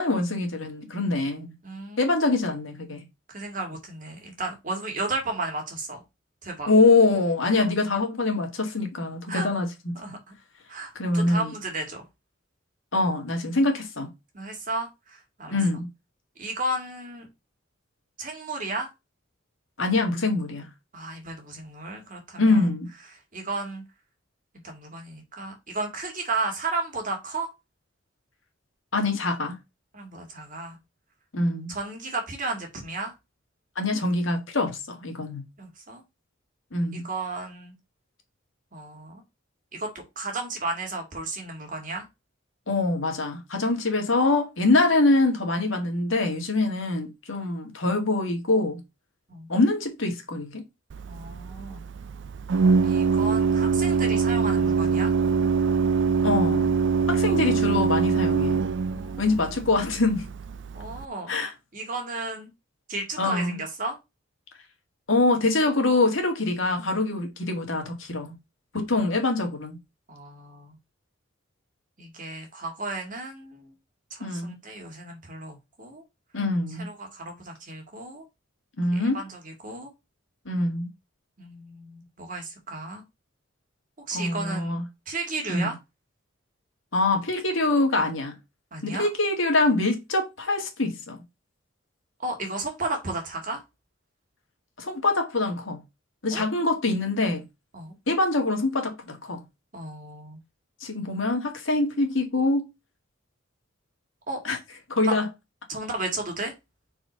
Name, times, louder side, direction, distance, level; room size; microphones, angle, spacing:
voice 1, 0.0-1.5 2.0-3.0 6.7-9.7 11.0-11.5 12.9-14.1 15.5-15.9 19.8-20.7 22.4-22.9 28.9-29.6 31.3-31.7 33.8-35.4 36.7-37.1 42.7-48.8 49.5-50.6 56.2-56.7 57.1-58.6 59.2-60.2 61.3-61.5 63.2-63.6 65.1-68.3 68.7-69.8 74.2-74.6 76.3-76.9 78.8-79.2 80.5-80.9 84.1-84.8 85.5-85.7 86.9-88.4 88.8-91.2 94.8-95.8 96.2-97.4 98.1-99.4 100.8-102.7 104.4-104.6 104.9-105.3, left 2 dB, 80° left, 1.9 m, -24 dB
voice 2, 1.6-2.1 3.3-6.0 6.4-6.7 7.5-7.6 9.3-9.5 10.0-10.3 10.7-12.1 14.3-15.6 16.4-17.3 18.2-18.9 20.9-22.7 23.3-23.8 24.6-27.5 29.9-30.8 31.7-33.1 35.6-36.0 36.9-37.7 38.7-39.2 39.7-42.1 49.3-49.5 51.1-51.8 52.8-55.1 57.3-57.4 58.9-59.3 60.7-61.3 61.7-62.5 62.9-64.0 70.1-70.8 72.0-73.7 74.1-76.0 76.8-78.2 78.9-79.9 81.4-83.0 84.1-84.8 85.1-85.8 88.7-89.1 92.2-93.6 96.3-96.5 97.7-98.0 99.7-100.4 104.3-104.4 105.0-105.1 105.7-106.5, right 2 dB, 40° right, 2.1 m, -33 dB
Organ, 50.9-61.0, right 5 dB, 65° right, 0.4 m, -24 dB
4.8 x 4.1 x 5.2 m
head